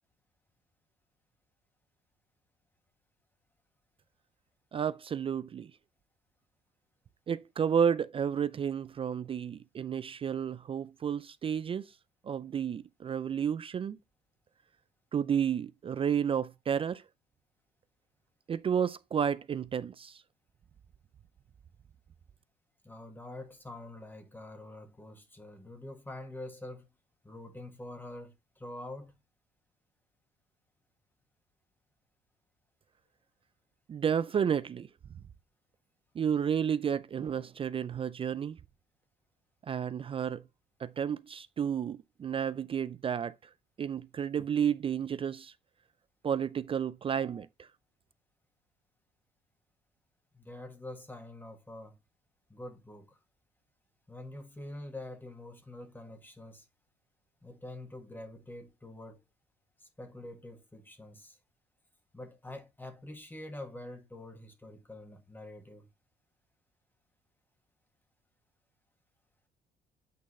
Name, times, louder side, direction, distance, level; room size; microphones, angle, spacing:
voice 1, 4.7-5.7 7.3-11.9 12.3-14.0 15.1-17.0 18.5-20.2 33.9-34.9 36.2-38.6 39.7-40.4 40.8-43.3 43.8-45.5 46.2-47.7, right 8 dB, 35° right, 0.4 m, -31 dB
voice 2, 22.8-26.9 27.2-29.1 47.1-47.4 50.3-52.0 52.5-53.2 54.1-56.6 57.4-59.2 59.8-61.4 62.1-65.9, left 1 dB, 10° left, 1.6 m, -46 dB
8.5 x 4.0 x 3.2 m
supercardioid pair, 75°, 16 cm